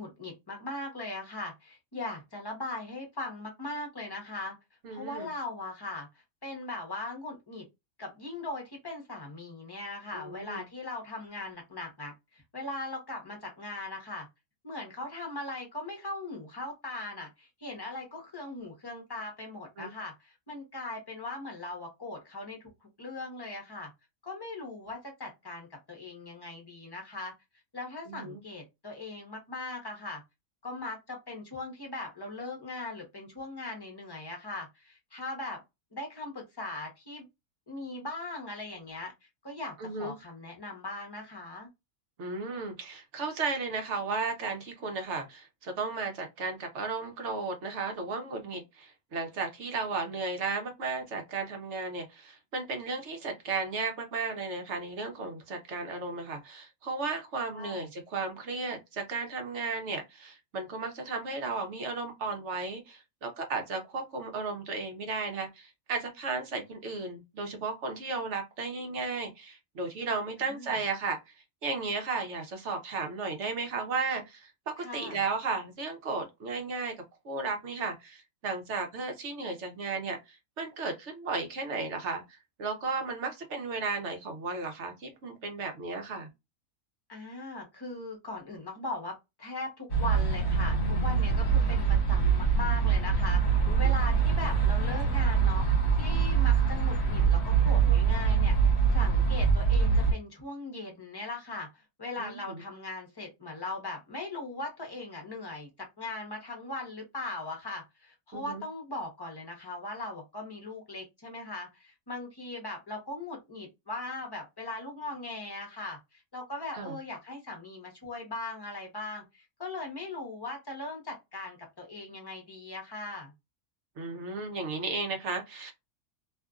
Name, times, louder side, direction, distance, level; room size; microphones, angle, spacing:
voice 1, 0.0-4.5 4.9-7.6 8.0-14.3 14.6-22.7 23.0-23.9 24.2-27.3 27.7-30.2 30.6-35.6 35.9-37.3 37.7-39.1 39.4-41.7 57.5-57.9 70.4-70.8 74.8-75.2 87.1-89.1 89.4-95.7 95.9-123.3, left 2 dB, 20° left, 0.7 m, -39 dB
voice 2, 4.8-5.3 10.1-10.6 19.8-19.9 28.1-28.4 39.8-40.1 42.2-71.2 71.6-76.9 77.2-80.2 80.6-82.2 82.6-86.3 93.7-94.0 102.2-102.6 108.3-108.6 116.8-117.0 124.0-125.7, right 4 dB, 60° right, 0.9 m, -34 dB
sound 1, 89.9-100.1, right 6 dB, 50° left, 1.1 m, -24 dB
2.7 x 2.4 x 2.3 m
omnidirectional pair, 1.6 m